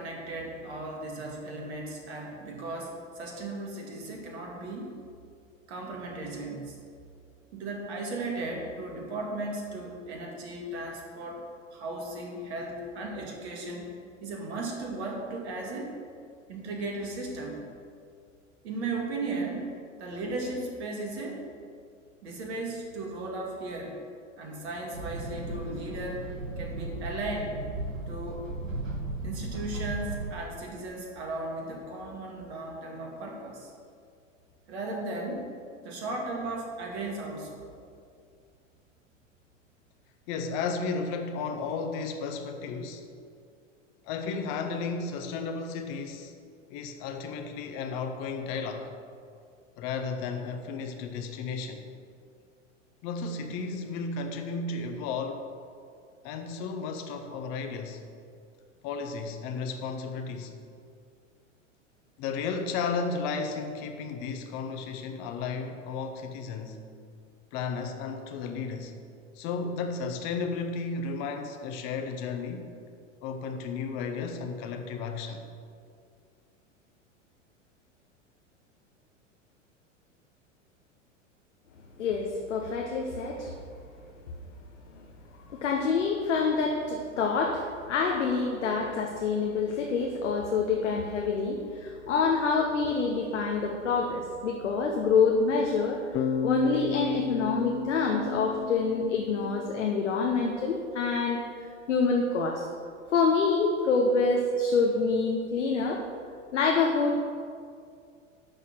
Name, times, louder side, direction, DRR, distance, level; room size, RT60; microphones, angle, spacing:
voice 1, 0.0-5.0 5.7-6.8 7.5-11.4 11.7-13.9 14.2-16.0 16.5-17.7 18.6-19.7 20.0-21.4 22.2-24.0 24.4-26.2 26.6-27.6 28.1-28.4 29.2-33.7 34.7-35.5 35.8-37.6, right 2 dB, 60° right, 0 dB, 2.3 m, -36 dB
sound 1, 24.9-30.3, right 2 dB, 80° right, 1.3 m, -36 dB
voice 2, 40.3-43.1 44.0-46.3 46.7-48.9 49.8-51.8 53.0-55.5 56.2-58.0 58.8-60.6 62.2-66.9 67.5-68.9 69.3-72.7 73.2-75.4, left 4 dB, 40° left, 5 dB, 1.2 m, -33 dB
voice 3, 82.0-83.6 84.9-85.0 85.5-102.6 103.1-106.0 106.5-107.2, left 4 dB, 65° left, 1 dB, 1.1 m, -27 dB
Bass guitar, 96.1-100.2, left 7 dB, 25° left, 0.5 m, -33 dB
11.5 x 4.1 x 7.6 m, 2.3 s
figure-of-eight pair, 85°, 38 cm